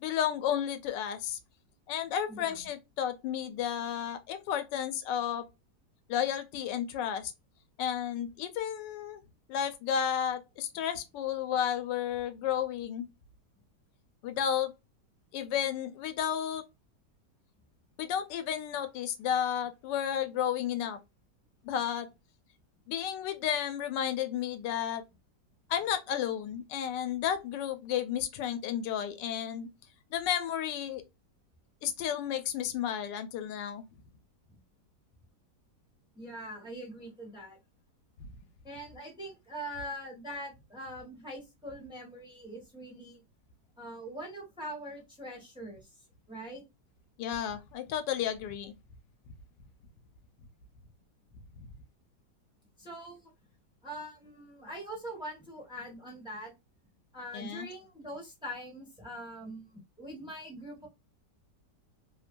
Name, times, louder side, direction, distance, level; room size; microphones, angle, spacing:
voice 1, 0.0-1.4 1.9-5.5 6.1-7.3 7.8-9.2 9.5-13.1 14.2-14.7 15.3-16.6 18.0-21.0 21.6-22.1 22.9-25.0 25.7-29.7 30.1-31.0 31.8-33.8 47.2-48.7 51.6-51.7 57.3-57.7, left 9 dB, 90° left, 1.3 m, -32 dB
voice 2, 2.3-2.7 36.1-37.6 38.6-43.2 43.8-46.6 52.8-53.3 53.8-56.5 57.1-59.7 60.0-60.9, equal, 5° right, 1.1 m, -43 dB
3.2 x 2.2 x 2.4 m
omnidirectional pair, 1.9 m